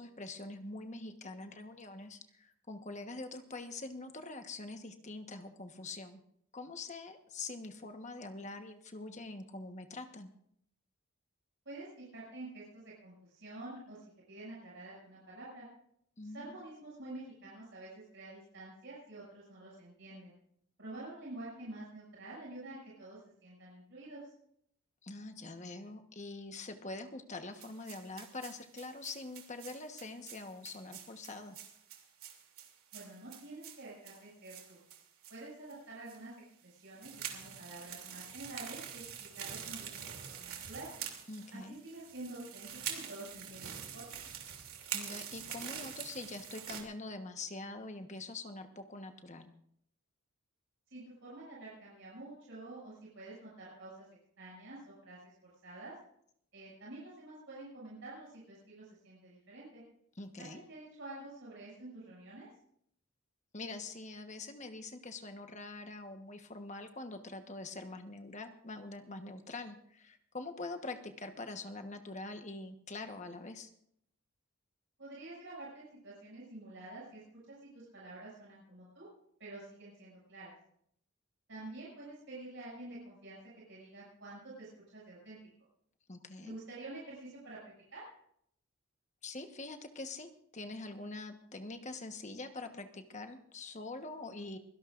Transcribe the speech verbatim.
expresiones muy mexicanas en reuniones. Con colegas de otros países noto reacciones distintas o confusión. ¿Cómo sé si mi forma de hablar influye en cómo me tratan? Puedes fijarte en gestos de confusión o si te piden aclarar alguna palabra. Usar Mm, modismos muy mexicanos a veces crea distancias y otros no los entienden. Probar un lenguaje más neutral ayuda a que todos se sientan incluidos. ah, ya veo. ¿Y se puede ajustar la forma de hablar para ser claro sin perder la esencia o sonar forzado? Bueno, no tienes que dejar de ser tú. Puedes adaptar algunas expresiones usando palabras más generales y explicarlos con un tono natural. Ok. Así sigues siendo auténtico y todos entienden mejor. Ve, ¿y cómo noto si ya estoy cambiando demasiado y empiezo a sonar poco natural? Si tu forma de hablar cambia mucho o si puedes notar pausas extrañas o frases forzadas, eh, también los demás pueden comentarlo si tu estilo se siente diferente. Ok. ¿Alguien te ha dicho algo sobre eso en tus reuniones? Mira, sí, a veces me dicen que sueno rara o muy formal cuando trato de ser más, neura- ma- de- más neutral. ¿Cómo puedo practicar para sonar natural y claro a la vez? Podrías grabarte en situaciones simuladas y escucha si tus palabras suenan como tú, pero siguen siendo claras. También puedes pedirle a alguien de confianza que te diga cuánto te escuchas de auténtico. Ok. ¿Te gustaría un ejercicio para practicar? Sí, fíjate que sí. ¿Tienes alguna técnica sencilla para practicar solo y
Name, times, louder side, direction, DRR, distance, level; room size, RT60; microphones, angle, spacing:
voice 1, 0.0-6.2 6.5-10.3 16.2-16.6 25.0-31.6 41.3-41.8 44.9-49.5 60.2-60.6 63.5-73.7 86.1-86.6 89.2-94.6, left 3 dB, 35° left, 6 dB, 1.2 m, -44 dB
voice 2, 11.7-15.7 16.2-20.4 20.8-24.3 32.9-34.8 35.3-36.3 36.6-40.9 41.5-44.0 50.9-54.1 54.4-56.0 56.5-59.8 60.4-62.5 75.0-79.1 79.4-80.5 81.5-83.4 83.7-85.4 86.4-88.0, right 2 dB, 60° right, -6 dB, 6.9 m, -48 dB
sound 1, 27.6-35.4 35.7-35.8 36.1-36.2 36.8-46.8, right 9 dB, 80° right, 3.0 m, -45 dB
24.0 x 17.0 x 2.6 m, 0.70 s
head